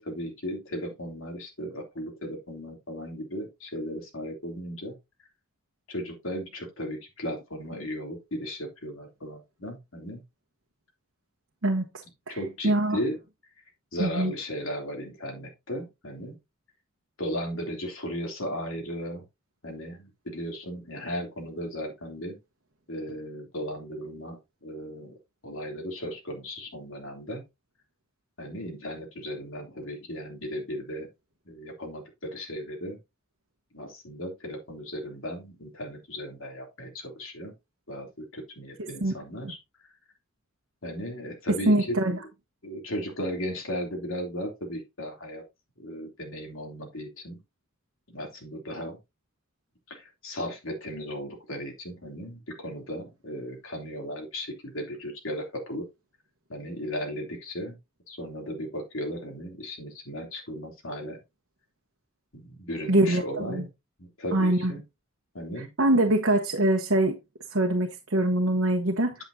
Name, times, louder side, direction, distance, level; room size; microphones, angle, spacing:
voice 1, 0.0-4.9 5.9-10.2 12.3-13.2 13.9-16.3 17.2-19.2 19.6-22.4 22.9-25.1 25.4-27.4 28.4-31.1 31.4-33.0 33.7-37.5 37.9-39.6 40.8-42.2 42.6-45.4 45.8-47.4 48.1-49.0 49.9-55.8 56.5-57.8 58.1-61.2 62.3-63.7 64.0-64.8 65.3-65.7, equal, 65° left, 3.2 m, -36 dB
voice 2, 12.6-13.0 14.0-14.3 39.0-39.5 41.7-42.2 62.9-63.6 64.3-64.7 65.8-67.2 67.5-69.1, right 1 dB, 65° right, 1.2 m, -24 dB
8.7 x 8.5 x 2.8 m
head